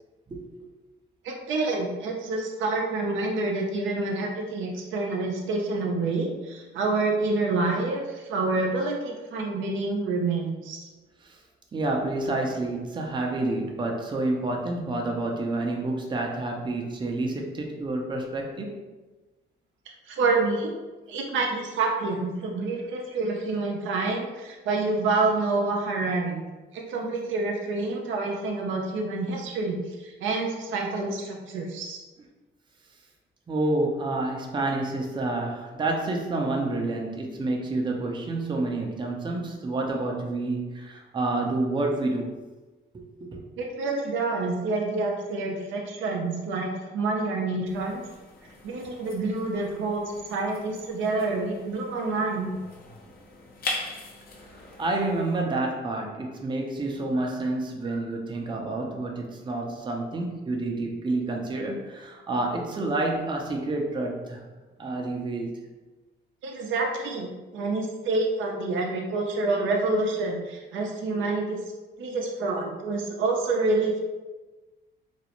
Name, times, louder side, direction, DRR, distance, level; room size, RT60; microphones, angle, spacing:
voice 1, 1.2-10.8 19.9-20.7 21.1-26.4 26.7-32.0 43.6-48.0 48.6-52.6 66.4-71.6 72.0-74.0, right 3 dB, 75° right, 1 dB, 0.5 m, -27 dB
voice 2, 11.7-18.8 33.5-42.4 42.9-43.4 54.8-64.4 64.8-65.6, right 2 dB, 25° right, 1 dB, 0.5 m, -29 dB
sound 1, 47.7-55.4, left 2 dB, 50° left, 0.5 m, -41 dB
2.5 x 2.0 x 2.9 m, 1.2 s
cardioid pair, 90°, 20 cm